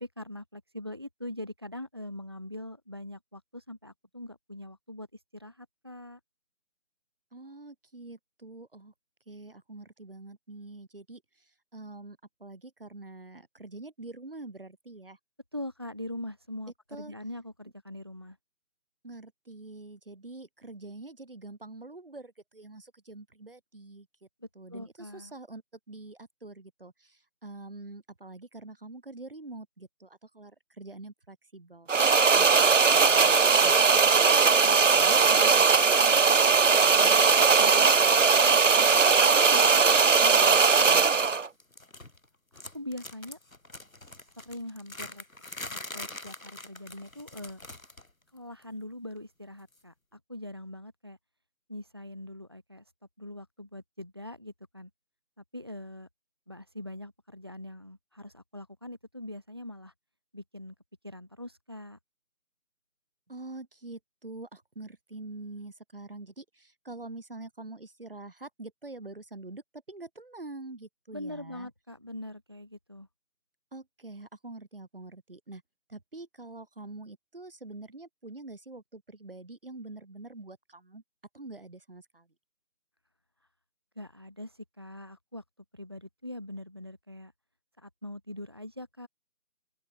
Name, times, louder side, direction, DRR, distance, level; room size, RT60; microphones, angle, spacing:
voice 1, 0.0-6.2 15.5-18.4 24.4-25.3 42.7-43.4 44.0-45.2 45.7-47.6 48.3-51.2 51.7-52.9 53.2-54.9 55.5-56.1 56.5-59.9 60.3-60.7 61.0-62.0 71.1-73.1 84.0-85.4 85.7-87.3 87.8-89.1, left 1 dB, 20° right, 1.3 m, -42 dB
voice 2, 7.3-8.9 9.3-15.2 16.9-17.1 19.0-24.1 24.6-31.9 32.3-33.4 33.6-33.7 34.3-38.7 38.9-41.1 63.3-71.7 73.7-75.6 75.9-81.0 81.3-82.3, right 2 dB, 40° right, 3.9 m, -45 dB
sound 1, 31.9-41.5, right 5 dB, 65° right, 0.6 m, -20 dB
sound 2, 40.7-41.2 41.4-42.3 42.5-48.1 48.4-48.6 49.7-49.8, left 2 dB, 80° left, 3.8 m, -44 dB
open air
figure-of-eight pair, 170°, 41 cm